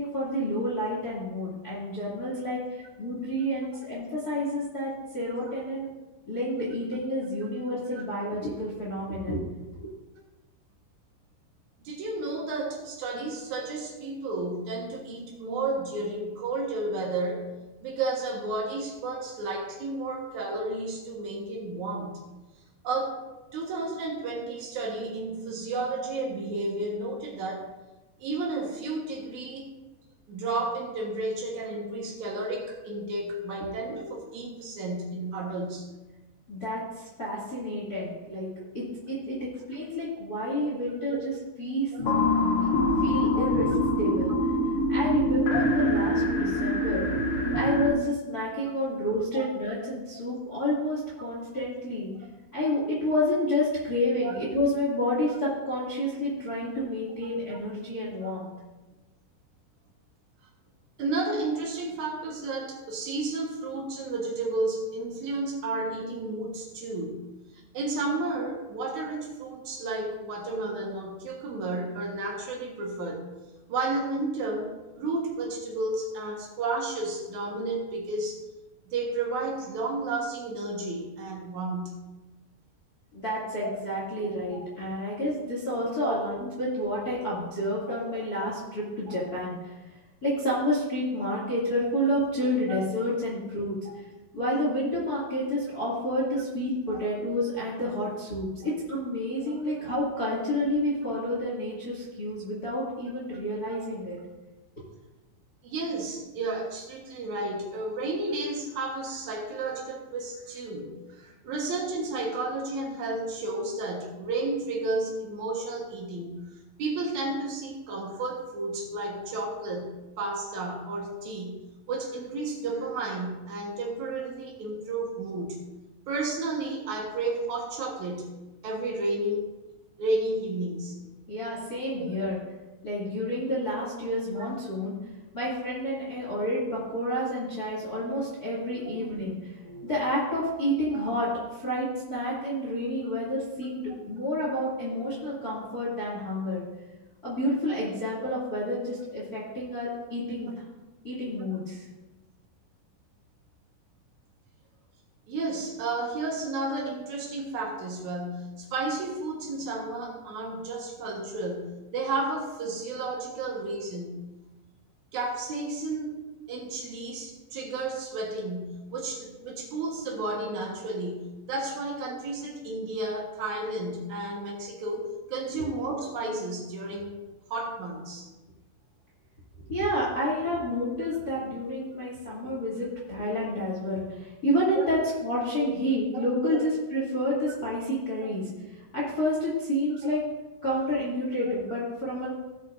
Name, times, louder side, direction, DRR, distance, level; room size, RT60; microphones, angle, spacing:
voice 1, 0.0-5.9 6.3-9.9 36.5-38.5 38.7-41.3 41.6-41.9 42.6-42.7 43.0-43.7 44.0-44.3 44.9-47.1 47.5-52.1 52.5-58.5 83.1-89.8 90.2-93.8 94.3-104.2 131.3-132.4 132.8-134.9 135.3-146.6 147.2-150.5 151.0-151.8 179.7-188.5 188.9-190.2 190.6-192.3, left 1 dB, 30° left, -6 dB, 1.8 m, -29 dB
voice 2, 11.8-17.5 17.8-22.2 22.8-23.2 23.5-27.7 28.2-29.7 30.3-35.9 37.9-38.1 41.9-42.1 49.3-49.4 54.2-54.3 58.2-58.3 61.0-67.3 67.7-73.3 73.7-78.4 78.9-82.0 83.6-83.8 85.2-85.3 86.0-86.1 91.2-91.3 92.7-92.8 96.9-97.0 99.5-99.8 103.3-103.4 103.7-103.8 105.6-116.5 116.8-121.6 121.9-125.6 126.1-129.5 130.0-131.0 132.0-132.1 134.4-134.5 140.9-141.0 155.3-164.2 165.1-166.2 166.5-177.1 177.5-178.3 184.7-184.8 185.6-185.7 186.1-186.2 186.5-186.6, right 2 dB, 80° right, -1 dB, 1.7 m, -32 dB
sound 1, 42.0-47.9, left 1 dB, 65° left, 3.1 m, -25 dB
18.5 x 7.9 x 2.6 m, 1.1 s
omnidirectional pair, 5.8 m